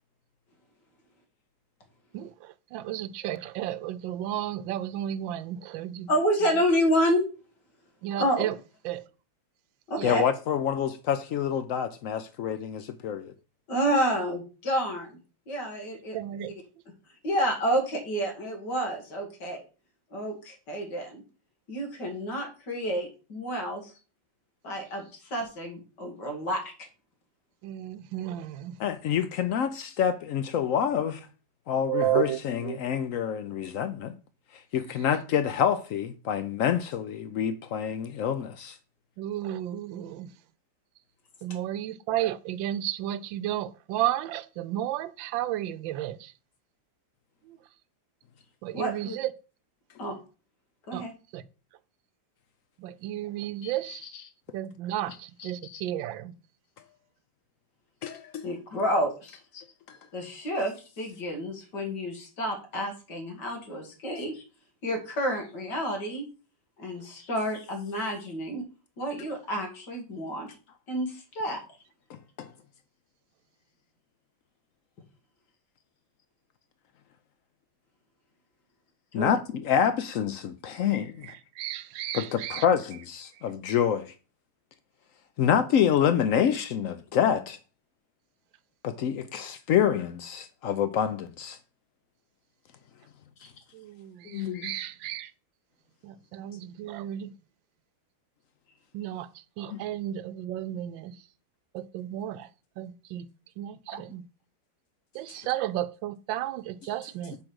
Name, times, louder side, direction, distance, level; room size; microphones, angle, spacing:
voice 1, 2.1-6.1 8.0-8.5 8.8-9.0 10.0-10.1 16.1-16.5 27.6-28.7 31.9-32.8 39.2-40.3 41.4-46.3 47.5-47.6 48.6-49.3 50.9-51.1 51.3-51.4 52.8-54.1 54.5-56.3 81.2-82.6 93.7-95.3 96.0-97.3 98.9-99.3 99.6-101.1 101.7-102.5 102.8-103.3 103.6-104.2 105.1-107.4, right 12 dB, 90° right, 1.3 m, -33 dB
voice 2, 6.1-7.2 8.1-8.5 9.9-10.2 13.7-15.2 15.5-16.5 17.2-19.6 20.1-21.2 21.7-23.9 24.6-25.1 25.3-26.6 48.7-49.2 50.0-50.2 50.9-51.1 58.4-59.4 60.1-64.4 64.8-66.3 66.8-68.6 69.0-70.5 70.9-71.6 79.1-79.3 93.4-93.5, equal, 65° left, 2.6 m, -29 dB
voice 3, 10.0-13.3 28.8-31.3 31.7-34.1 34.7-38.8 53.6-54.2 55.4-55.8 58.0-58.4 59.5-60.0 72.1-72.5 79.1-81.3 82.1-84.1 85.4-87.6 88.8-91.6 94.3-94.8 99.7-99.8, left 8 dB, 85° left, 0.7 m, -27 dB
6.1 x 5.0 x 6.1 m
omnidirectional pair, 2.0 m